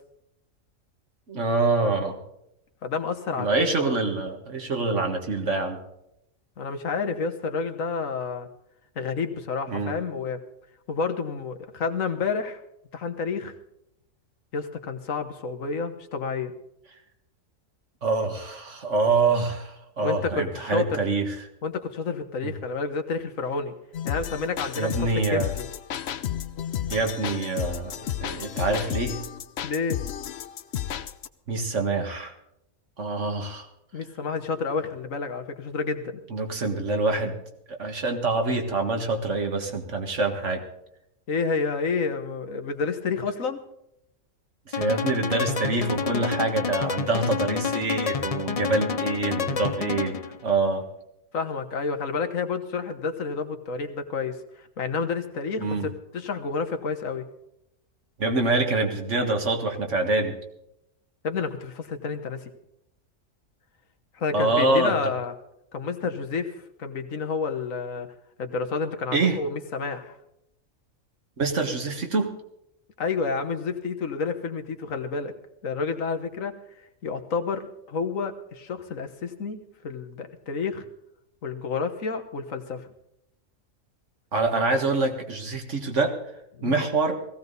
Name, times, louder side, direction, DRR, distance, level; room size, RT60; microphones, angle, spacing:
voice 1, 1.3-2.2 3.3-5.8 9.7-9.9 18.0-21.3 22.4-22.5 24.8-25.5 26.9-29.2 31.5-32.3 33.0-33.7 36.3-37.3 37.7-40.6 44.7-50.8 55.6-55.9 58.2-60.4 64.3-65.0 69.1-69.4 71.4-72.3 84.3-86.1 86.6-87.2, right 3 dB, 65° right, 4 dB, 2.0 m, -25 dB
voice 2, 2.8-4.0 6.6-8.5 8.9-10.4 10.9-12.6 12.9-13.5 14.5-16.5 20.0-21.0 21.6-23.7 24.0-24.9 25.3-25.7 29.6-30.0 33.9-36.2 41.3-43.6 51.3-57.3 61.2-62.5 64.1-65.3 65.7-68.1 68.4-70.2 73.0-75.3 75.6-76.6 77.0-79.6 79.8-80.8 81.4-82.9 86.6-86.9, left 4 dB, 80° left, 6 dB, 1.6 m, -30 dB
sound 1, 23.9-31.3, left 10 dB, 60° left, 0.9 m, -32 dB
sound 2, 44.7-50.4, left 7 dB, 40° left, 0.6 m, -29 dB
17.5 x 16.0 x 4.1 m, 0.81 s
omnidirectional pair, 1.4 m